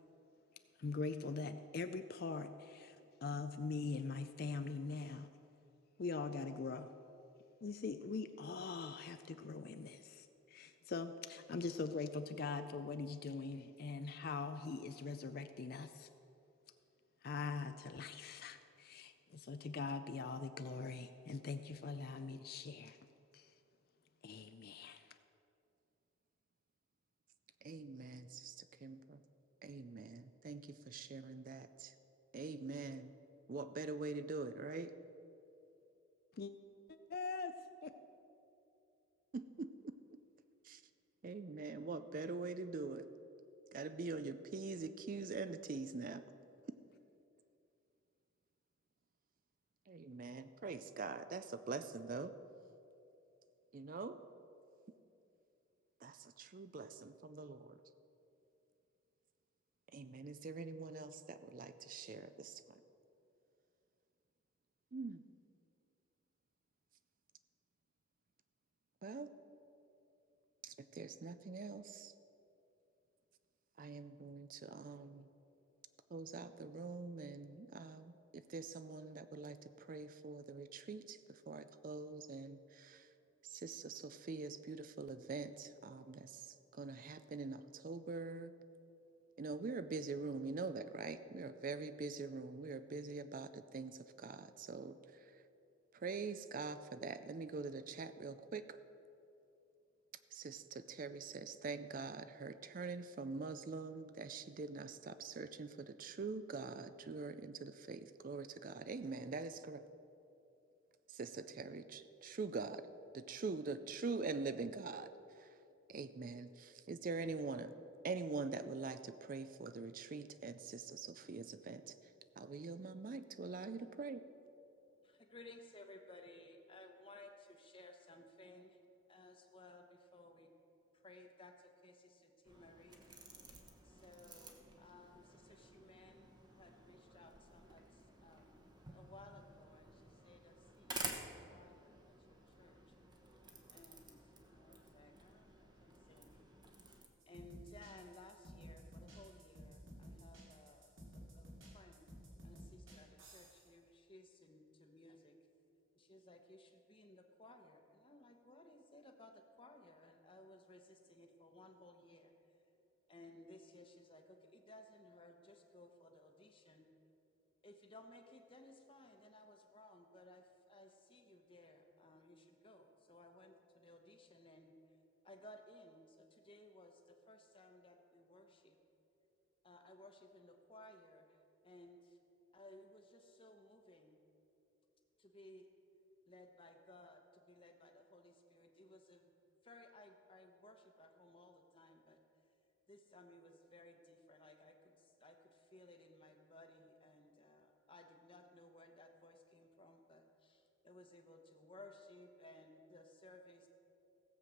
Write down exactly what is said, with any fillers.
I'm grateful that every part of me and my family now, we all got to grow. You see, we all have to grow in this. So I'm just so grateful to God for what he's doing and how he is resurrecting us ah, to life. And so to God be all the glory. And thank you for allowing me to share. Amen. Amen, Sister Kimber. Amen. Thank you for sharing that. Amen. What better way to do it, right? Yes. Amen. What better way to do it? Got to be on your P's, the Q's, and the T's now. Amen. Praise God. That's a blessing, though. You know, that's a true blessing from the Lord. Amen. Is there anyone else that would like to share at this time? Hmm. Well, if there's nothing else, I am going to um, close out the room. And um, if there's someone that would like to pray for the retreat before I close, and Sister Sophia's beautiful event um, that's going to happen in October. You know, we're a busy room. You know that, right? We're a very busy room. We are busy about the things of God. So praise God for that. Let me go to the chat real quick. Sister Terry says, thank God her turning from Muslim, that she did not stop searching for the true God, drew her into the faith. Glory to God. Amen. That is correct. Sister Terry, true God, the true, the true and living God. Amen. Is there anyone, anyone that would like to pray for the retreat and Sister Sophia's event? I will yield my mic to allow you to pray. Greetings, everybody. I wanted to share something as well before we pray, if that's okay, Sister T. Marie. So, um, Sister Shimen had reached out to us um, a while ago, and she said that she was at your church. And, and then last year, for the whole year, I had a, a friend and a sister at the church. She, she's into music. She's like, you should be in the choir. And I'm like, what is it about the choir? And I was resisting it for one whole year. And this year she's like, okay, it doesn't hurt, just go for the audition. If you don't make it, then it's fine. Then I was wrong, but I, I see you there. Uh, you should go. So I went to the audition and I got in. So today was the first time that we worship. Uh, I worship in the choir, and I, it was just so moving to be led by God, to be led by the Holy Spirit. It was a very, I, I worship at home all the time, but this time it was very different. Like I could, I could feel it in my body, and uh, I did not know where that voice came from, but I was able to worship, and the service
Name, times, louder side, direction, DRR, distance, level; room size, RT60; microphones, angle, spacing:
voice 1, 0.8-3.0 3.2-5.3 6.0-6.9 7.6-16.1 17.2-23.0 23.3-23.5 24.2-25.1 36.4-36.5 37.1-37.6 37.8-37.9, left 4 dB, 45° left, 10 dB, 0.4 m, -42 dB
voice 2, 27.6-29.2 29.6-31.9 32.3-33.1 33.5-34.9 39.3-39.7 40.6-40.8 41.2-43.1 43.7-46.2 49.9-52.3 53.7-54.2 56.0-57.7 59.9-62.6 64.9-65.2 69.0-69.3 70.6-72.1 73.8-75.3 76.1-83.1 83.4-88.5 89.4-95.0 96.0-98.6 100.3-109.8 111.1-112.8 113.1-115.1 115.4-115.5 115.9-117.7 118.0-121.9 122.4-124.2, right 4 dB, 40° right, 12 dB, 0.4 m, -44 dB
voice 3, 123.5-123.9 125.0-128.8 129.1-130.5 130.9-133.0 133.8-134.5 134.8-138.6 138.9-143.0 143.7-146.4 147.3-151.5 151.7-152.0 152.4-155.3 155.9-162.3 163.1-166.9 167.6-174.7 175.2-178.8 179.6-182.2 182.5-184.2 185.2-185.7 186.3-189.3 189.6-192.2 192.9-203.7, left 1 dB, 25° left, 4 dB, 1.0 m, -60 dB
sound 1, 132.4-147.1, right 3 dB, 20° right, 1.0 m, -53 dB
sound 2, 147.2-153.7, equal, 65° right, 2.7 m, -55 dB
16.5 x 7.6 x 6.4 m, 2.7 s
head